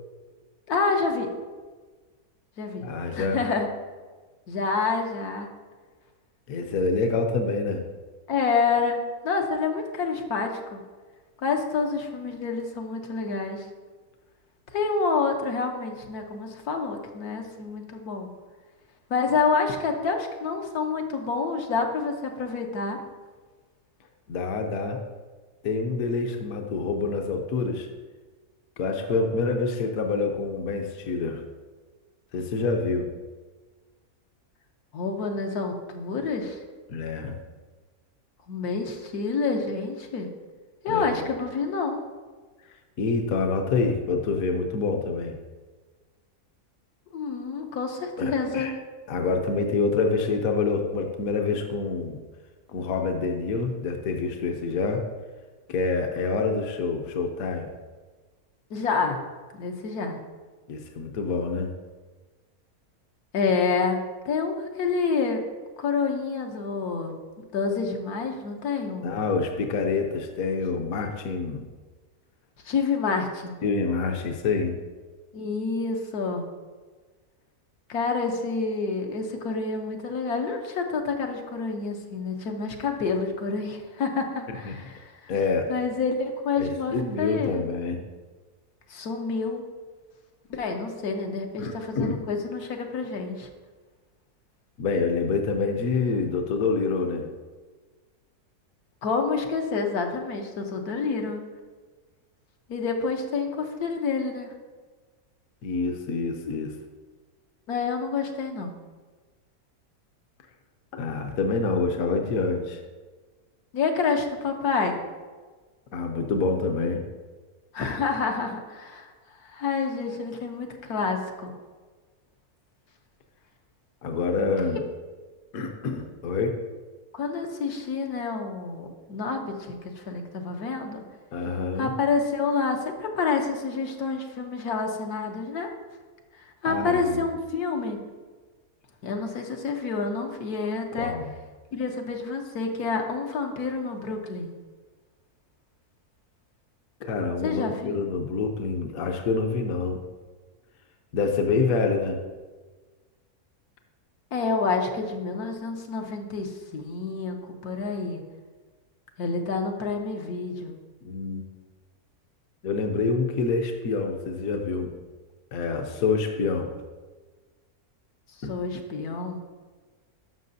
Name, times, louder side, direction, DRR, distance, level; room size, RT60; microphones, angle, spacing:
voice 1, 0.7-1.3 2.6-3.7 4.5-5.5 8.3-10.8 11.4-13.7 14.7-18.3 19.1-23.0 34.9-36.6 38.5-40.3 40.8-42.0 47.1-48.7 58.7-59.2 59.6-60.2 63.3-64.0 64.2-65.4 65.8-67.2 67.5-69.3 72.6-73.6 75.3-76.4 77.9-85.1 85.7-87.6 88.9-89.6 90.5-93.5 99.0-101.4 102.7-104.5 107.7-108.7 113.7-115.0 117.7-119.1 119.4-121.5 127.1-131.0 131.8-135.7 136.6-138.0 139.0-141.1 141.7-144.5 147.4-148.0 154.3-158.2 159.2-160.8 168.5-169.4, left 4 dB, 85° left, 3 dB, 1.4 m, -28 dB
voice 2, 2.8-3.4 6.5-7.8 24.3-25.0 25.6-27.9 28.8-31.4 32.3-33.1 36.9-37.4 40.9-41.2 43.0-45.4 48.2-48.7 49.1-52.2 52.7-55.0 55.7-57.7 60.7-61.7 69.0-71.7 73.6-74.8 84.5-84.7 85.3-85.7 86.6-88.0 91.6-92.2 94.8-97.3 105.6-106.7 110.9-112.8 115.9-117.0 124.0-124.8 125.5-126.6 131.3-131.9 136.6-137.2 140.9-141.3 147.0-150.0 151.1-152.2 161.0-161.4 162.6-164.9 165.5-166.7 168.4-168.5, left 4 dB, 70° left, 4 dB, 1.1 m, -27 dB
13.0 x 5.6 x 2.7 m, 1.4 s
omnidirectional pair, 1.6 m